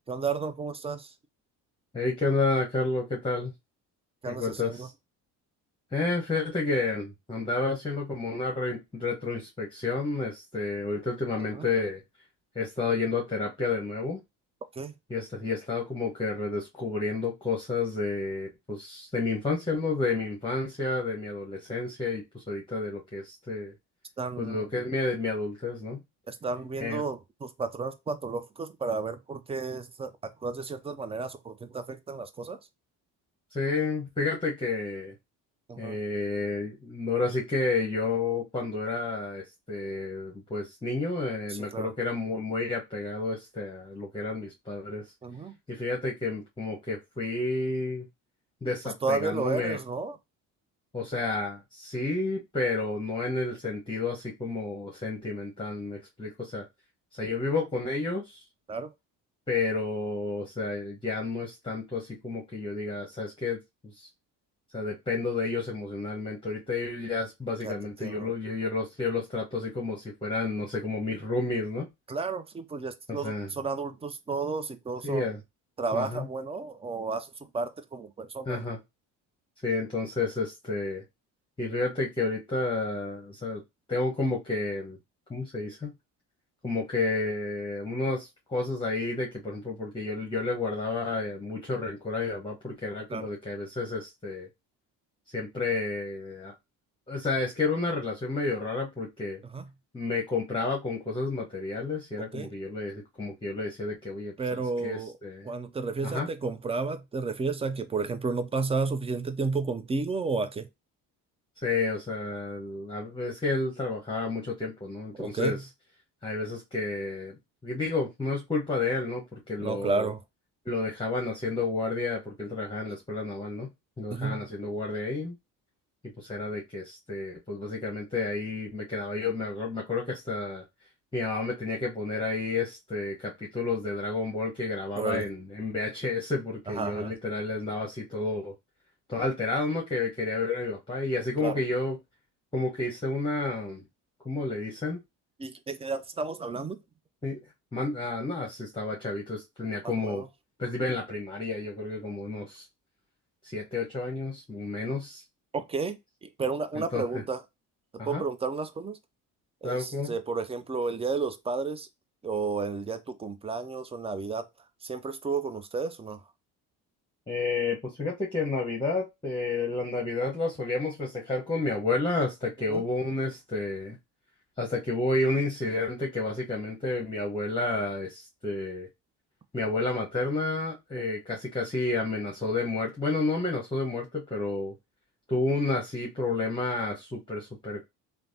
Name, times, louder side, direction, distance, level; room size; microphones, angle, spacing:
voice 1, 0.1-1.1 4.2-4.9 11.5-11.6 14.8-14.9 24.2-24.6 26.3-32.6 35.7-36.0 41.7-41.9 45.2-45.5 49.0-50.2 58.7-58.9 67.6-67.7 68.0-68.3 72.1-75.3 75.8-77.3 77.5-78.6 93.1-93.3 99.5-99.6 102.3-102.5 104.4-105.1 105.5-110.7 115.1-115.6 119.6-120.2 124.1-124.4 135.0-135.3 136.7-137.1 141.4-141.6 145.4-146.8 150.1-150.2 155.5-156.0 156.4-157.4 158.0-159.0 159.6-161.9 162.2-164.4 164.8-166.2 172.7-172.8 181.0-181.1, right 4 dB, 15° right, 0.3 m, -32 dB
voice 2, 1.9-3.5 4.3-4.9 5.9-12.0 12.5-14.2 15.1-23.7 24.4-26.0 26.8-27.0 33.5-35.1 35.8-45.1 45.7-48.1 48.6-49.8 50.9-56.6 57.1-58.4 59.5-63.6 64.0-64.1 64.7-71.9 73.1-73.5 75.0-75.4 75.9-76.3 78.4-78.8 79.6-81.0 81.6-83.6 83.9-85.0 85.3-85.9 86.6-94.5 95.3-96.5 97.1-99.4 99.9-105.5 106.0-106.3 111.6-115.7 116.2-120.1 120.6-123.7 124.0-125.4 126.2-130.6 131.1-138.5 139.1-142.0 142.5-143.8 144.2-145.0 147.2-147.4 147.7-150.2 150.6-152.6 153.4-155.2 156.7-157.2 158.0-158.2 159.6-160.1 167.3-174.0 174.6-178.9 179.5-184.7 185.3-187.8, left 3 dB, 10° left, 0.9 m, -31 dB
3.2 x 2.0 x 2.7 m
hypercardioid pair, 60°, 45 cm